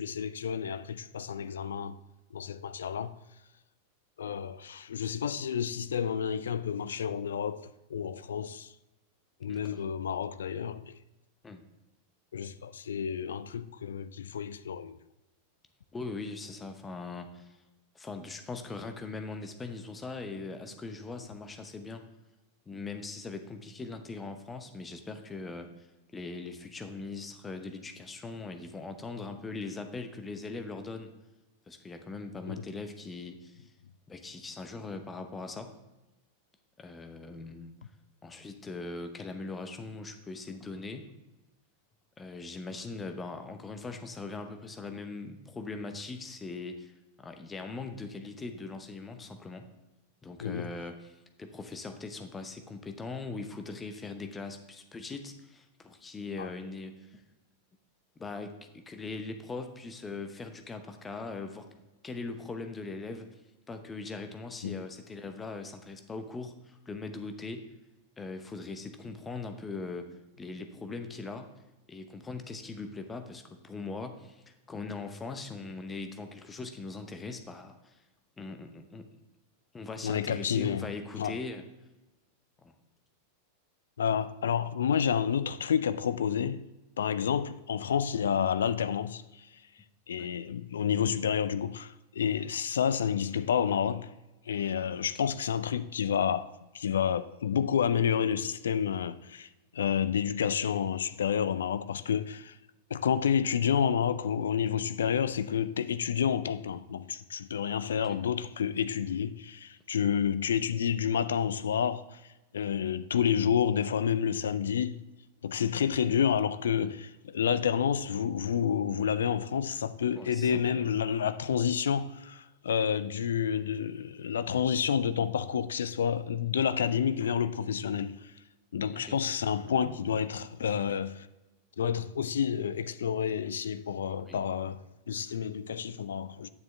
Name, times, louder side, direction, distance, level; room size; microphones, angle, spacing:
voice 1, 0.0-2.0 2.3-3.2 4.2-8.7 9.4-11.0 12.3-15.0 32.5-32.6 50.4-50.7 56.4-56.5 64.6-64.8 80.0-80.9 81.2-81.4 84.0-86.6 87.0-89.6 90.1-94.1 94.5-102.6 102.9-112.2 112.5-115.0 115.4-128.3 128.7-131.3 131.8-134.8 135.1-136.5, left 8 dB, 65° left, 0.3 m, -29 dB
voice 2, 9.5-9.8 11.4-11.6 15.9-17.6 17.9-22.0 22.7-25.9 26.1-31.1 31.7-33.7 34.1-35.7 36.8-37.7 38.2-41.1 42.2-46.9 47.2-49.6 50.2-57.2 58.2-61.7 62.0-63.3 63.7-67.6 68.2-71.5 71.9-78.0 78.4-79.0 79.7-81.6 82.6-82.7 90.2-90.3 116.8-116.9 120.1-120.8 128.9-129.2 129.7-130.1 134.3-134.4, left 3 dB, 15° left, 0.8 m, -41 dB
9.4 x 7.7 x 3.3 m
figure-of-eight pair, 90°, 0 cm